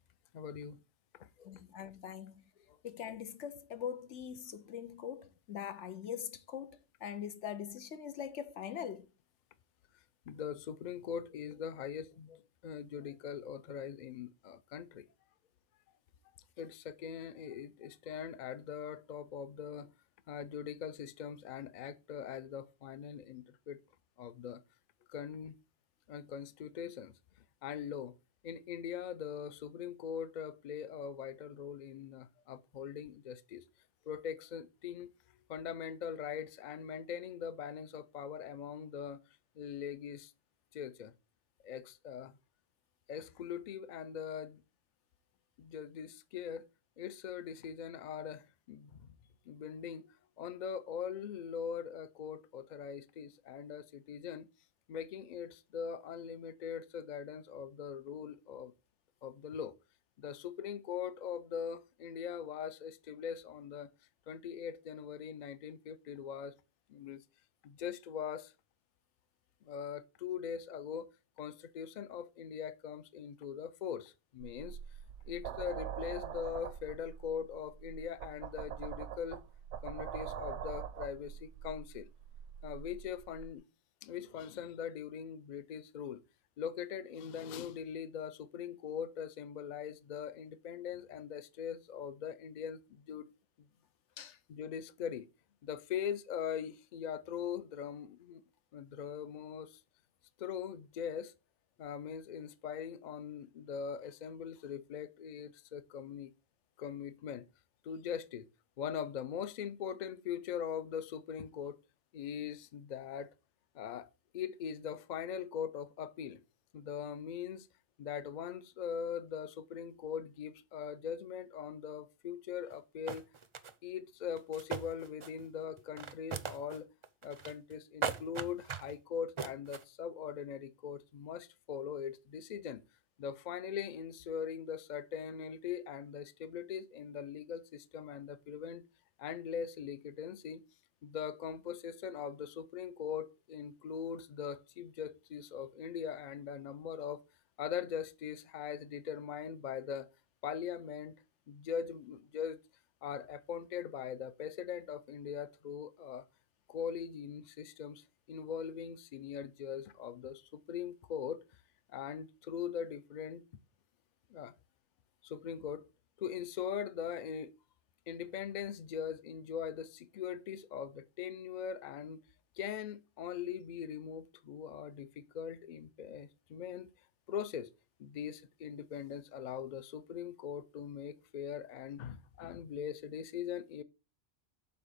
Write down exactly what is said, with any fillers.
How about you? I'm fine. We can discuss about the Supreme Court, the highest court, and is the decision is like a final. The Supreme Court is the highest uh, judicial authority in a country. It second it stands at the top of the uh, judicial systems and act as the final interpret of the con- uh, constitutions and law. In India, the Supreme Court uh, play a vital role in uh, upholding justice, protecting fundamental rights, and maintaining the balance of power among the legislature, ex, uh, executive, and the Justice care, its uh, decisions are uh, binding on the all lower uh, court authorities and a citizen, making it the unlimited guidance of the rule of, of the law. The Supreme Court of the India was established on the twenty-eighth January nineteen fifty was just was uh, two days ago, Constitution of India comes into the force. Means it uh, replaced the Federal Court of India and the judicial committees of the Privacy Council, uh, which uh, fun- which functioned the during British rule. Located in the New Delhi, the Supreme Court uh, symbolized the independence and the strength of the Indian ju- judiciary. The phase uh, Yatro Dram, Dramostro Jazz uh, means inspiring on the assemblies reflect its uh, communi- commitment to justice. One of the most important feature of the Supreme Court is that uh, it is the final court of appeal. The means that once uh, the Supreme Court gives a judgment on the future appeal, it's uh, possible within the countries. All uh, countries include high courts and the subordinary courts must follow its decision. The finally ensuring the certainty and the stability in the legal system and the prevent endless legitimacy. The composition of the Supreme Court includes the Chief Justice of India and a number of other justices as determined by the Parliament. Judge, judge are appointed by the President of India through a collegiate system involving senior judges of the Supreme Court and through the different uh, Supreme Court to ensure the uh, independence judge enjoy the securities of the tenure and can only be removed through a difficult impeachment process. This independence allow the Supreme Court to make fair and unbiased decision if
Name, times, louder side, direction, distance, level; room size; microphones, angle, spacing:
voice 1, 0.3-0.8 1.2-1.6 2.7-2.8 10.3-15.0 16.6-19.9 20.3-23.8 24.2-24.6 25.1-25.5 26.1-27.1 27.6-28.2 28.4-33.6 34.1-35.1 35.5-39.2 39.6-40.3 40.7-41.1 41.6-42.4 43.1-44.6 45.6-46.7 47.0-49.2 49.5-54.5 54.9-58.7 59.2-59.7 60.2-63.9 64.3-66.5 66.9-67.2 67.6-68.5 69.6-71.1 71.4-74.8 75.3-79.4 79.8-82.1 82.6-83.6 84.0-86.2 86.6-93.3 93.6-93.7 94.5-95.3 95.6-98.4 98.7-99.8 100.4-101.3 101.8-106.3 106.8-107.5 107.8-108.5 108.8-111.8 112.1-113.3 113.7-116.4 116.7-117.7 118.0-123.2 123.8-126.9 127.2-132.8 133.2-138.9 139.2-140.6 141.0-147.2 147.6-150.1 150.4-151.1 151.5-152.6 153.0-156.2 156.7-161.4 161.9-163.4 164.3-164.5 165.2-165.9 166.2-167.5 168.1-172.2 172.6-176.9 177.3-177.7 178.0-183.8, left 8 dB, 55° left, 0.5 m, -41 dB
voice 2, 1.5-2.3 2.8-6.7 7.0-9.0 94.2-94.4, left 9 dB, 90° left, 1.1 m, -42 dB
sound 1, 74.4-83.6, right 9 dB, 80° right, 0.9 m, -44 dB
sound 2, 122.7-122.8 123.1-123.7 124.4-125.5 125.8-126.8 127.0-127.7 128.0-128.9 129.4-129.8, right 6 dB, 40° right, 0.4 m, -39 dB
6.9 x 3.9 x 5.0 m
omnidirectional pair, 1.2 m